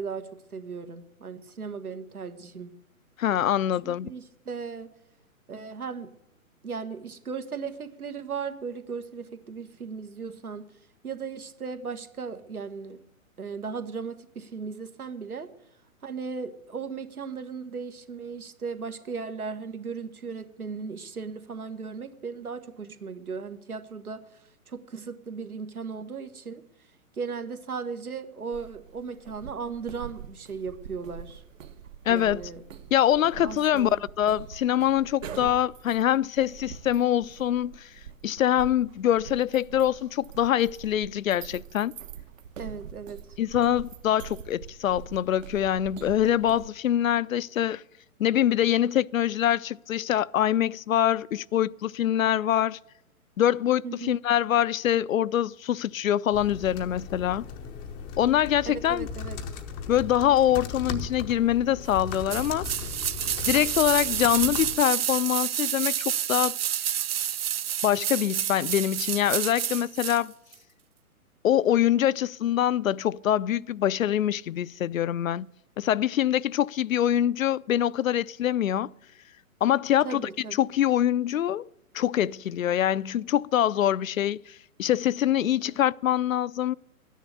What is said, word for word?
daha çok seviyorum. Hani sinema benim tercihim. Ha, Çünkü anladım. işte e, hem yani iş görsel efektleri var. Böyle görsel efektli bir film izliyorsan ya da işte başka yani e, daha dramatik bir film izlesen bile hani o mekanların değişimi işte başka yerler hani görüntü yönetmeninin işlerini falan görmek benim daha çok hoşuma gidiyor. Hem tiyatroda çok kısıtlı bir imkan olduğu için genelde sadece o o mekanı andıran bir şey yapıyorlar. Evet. Yani Ya ona katılıyorum bu aslında arada. Sinemanın çok daha hani hem ses sistemi olsun, işte hem görsel efektler olsun çok daha etkileyici gerçekten. evet, evet. İnsanı daha çok etkisi altında bırakıyor yani. Hele bazı filmlerde işte ne bileyim bir de yeni teknolojiler çıktı. İşte IMAX var, üç boyutlu filmler var, dört Hı boyutlu hı. filmler var. İşte orada su sıçrıyor falan üzerine mesela. Onlar Evet, gerçekten evet, evet. böyle daha o ortamın içine girmeni de sağlıyorlar ama direkt olarak canlı bir performansı izlemek çok daha başka bir his ben, benim için. Yani özellikle mesela o oyuncu açısından da çok daha büyük bir başarıymış gibi hissediyorum ben. Mesela bir filmdeki çok iyi bir oyuncu beni o kadar etkilemiyor. Ama Tabii, tiyatrodaki tabii. çok iyi oyuncu çok etkiliyor. Yani çünkü çok daha zor bir şey. İşte sesini iyi çıkartman lazım.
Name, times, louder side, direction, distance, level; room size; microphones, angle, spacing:
voice 1, 0.0-2.7 3.8-4.9 5.5-6.1 6.6-10.7 11.0-13.0 13.4-15.5 16.0-26.6 27.2-31.4 32.1-32.6 33.4-34.0 42.6-43.4 53.8-54.1 58.6-59.4 80.0-80.6 85.6-85.8, right 5 dB, 90° right, 1.6 m, -37 dB
voice 2, 3.2-4.1 32.1-32.4 32.9-37.9 38.2-41.9 43.4-47.8 48.2-52.8 53.4-57.5 58.2-59.1 59.9-62.7 63.5-66.6 67.8-70.3 71.4-75.5 75.8-78.9 79.6-80.2 80.6-81.7 81.9-86.7, left 11 dB, 70° left, 0.5 m, -24 dB
sound 1, 28.5-46.7, right 8 dB, 60° right, 1.3 m, -44 dB
keyboard keys, 56.3-64.8, left 5 dB, 10° left, 0.6 m, -37 dB
sound 2, 62.3-70.2 70.5-70.6, right 10 dB, 45° right, 0.5 m, -29 dB
12.5 x 10.0 x 8.2 m
hypercardioid pair, 130°, 43 cm